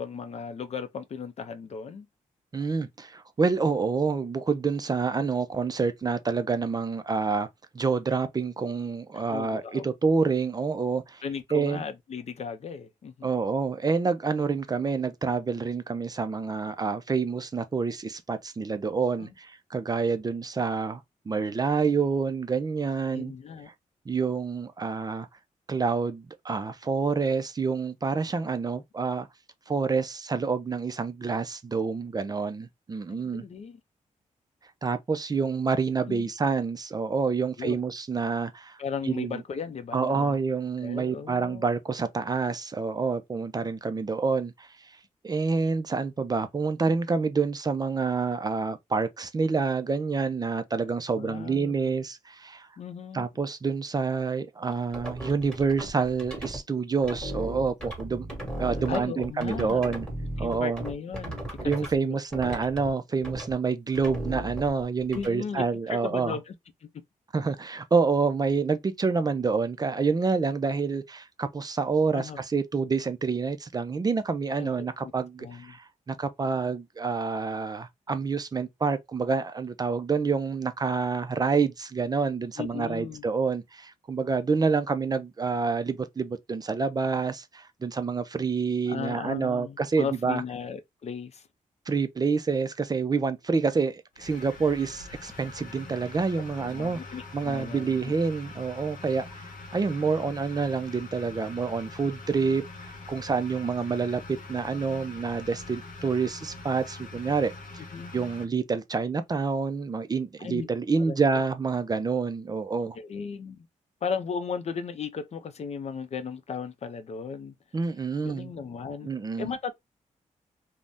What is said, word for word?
Bang mga lugar pang pinuntahan do'n? Hmm. Well, oo. Bukod dun sa ano, concert na talaga namang, ah, jaw-dropping kung, Oh, ah, wow. ituturing, oo. Rinig ko nga Eh Lady Gaga, eh. Mhm. Oo. Eh, nag-ano rin kami, nag-travel rin kami sa mga, ah, famous na tourist spots nila doon. Hmm. Kagaya dun sa Merlion, ganyan. Yun nga. Yung, ah, Cloud, ah, Forest, yung para siyang ano, ah, forest sa loob ng isang glass dome, gano'n. Ang Mm. galing. Tapos yung Marina Bay Hmm. Sands, oo, yung Yun. famous na Parang may ilog barko 'yan, 'di ba? oo, Mga yung may parang oh. barko sa taas, oo, pumunta rin kami doon. And saan pa ba? Pumunta rin kami dun sa mga, ah, parks nila, ganyan, na talagang sobrang Wow. linis. Mhm. Tapos dun sa, ah, Universal Studios, oo, pu dum ah, Ay, dumaan oo din kami nga. doon. Theme park Oo. na yun, sikat Yung sa famous na sikat. ano, famous na may globe na ano, Mm, Universal, nag-picture ka ba oo. dun? Oo, may nag-picture naman doon ka ayun nga lang dahil kapos sa oras Wow. kasi two days and three nights lang, hindi na kami ano, Dapat nakapag minsan. nakapag, ah, amusement park. Kumbaga ano tawag dun, yung naka-rides, gano'n, dun sa mga rides Mm. doon. Kumbaga dun na lang kami nag, ah, libot-libot dun sa labas, dun sa mga free na ano, Ah, kasi mga 'di free ba na place. free places kasi we want free kasi Singapore is expensive din talaga yung mga ano, Marinig ko na mga yan. bilihin, oo. Kaya ayun, more on ano na lang din talaga, more on food trip, kung saan yung mga malalapit na ano, na destin tourist spots, kunyari Mhm. yung Little Chinatown, mga in Ay, dito Little pala siya. India, mga gano'n, Ang oo. galing. Parang buong mundo din naikot mo kasi may mga gano'ng town pala dun. Galing Mm. naman. Eh, Mm. mata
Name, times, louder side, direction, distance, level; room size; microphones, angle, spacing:
voice 1, 0.0-2.1 9.1-9.8 11.2-13.3 19.2-19.3 23.1-23.7 33.1-33.8 36.1-36.3 37.6-37.8 38.8-40.4 40.8-41.7 51.1-51.9 52.8-53.3 58.9-59.9 60.4-62.7 65.1-66.5 72.1-72.4 74.5-74.9 75.4-75.8 82.6-83.2 88.9-91.5 96.6-98.0 107.9-108.1 110.4-110.7 111.0-111.4 112.9-113.7 114.0-117.5 118.2-119.1 119.4-119.7, left 6 dB, 55° left, 0.5 m, -36 dB
voice 2, 2.5-7.5 7.7-11.2 11.5-11.8 13.2-23.3 24.1-25.3 25.7-29.3 29.7-33.4 34.8-39.4 39.9-45.0 45.2-52.7 53.1-58.3 58.5-60.1 60.4-60.8 61.6-66.4 67.3-90.4 91.9-97.0 97.3-107.8 108.1-113.0 117.7-118.5 119.0-119.5, right 5 dB, 30° right, 0.4 m, -28 dB
sound 1, 54.7-56.6 57.0-62.0 62.3-62.9 63.2-63.5 63.9-65.3, right 1 dB, 5° left, 1.3 m, -36 dB
sound 2, 94.2-108.4, left 3 dB, 85° left, 0.8 m, -44 dB
2.6 x 2.1 x 3.4 m
cardioid pair, 95°, 14 cm